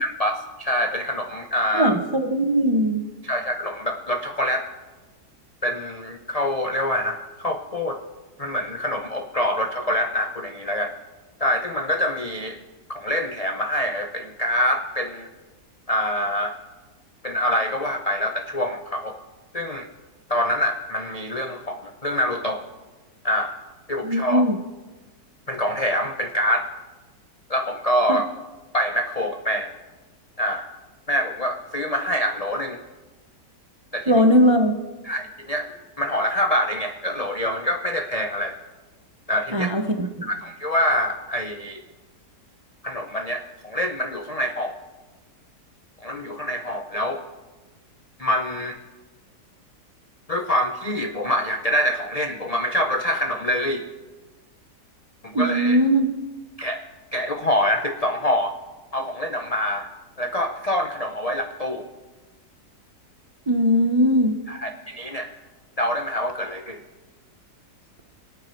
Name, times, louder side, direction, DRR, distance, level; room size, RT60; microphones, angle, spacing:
voice 1, 0.0-2.0 3.2-4.7 5.6-8.0 8.4-10.9 11.4-12.6 12.9-15.3 15.9-16.6 17.2-19.2 19.5-19.9 20.3-22.6 23.2-23.6 23.9-24.4 25.5-26.7 27.5-28.2 28.7-29.7 30.4-30.7 31.1-32.8 33.9-34.2 35.0-38.6 39.3-39.7 40.2-41.8 42.8-44.8 46.0-47.2 48.2-48.8 50.3-53.8 55.2-55.8 56.6-56.8 57.1-58.6 58.9-59.9 60.2-61.9 64.5-65.3 65.8-66.8, left 1 dB, 75° left, 5 dB, 0.3 m, -25 dB
voice 2, 1.7-3.1 24.0-24.6 28.1-28.2 34.1-34.7 39.5-40.3 55.3-56.1 63.5-64.4, equal, 40° right, 5 dB, 0.4 m, -19 dB
24.5 x 8.9 x 4.4 m, 1.2 s
omnidirectional pair, 1.8 m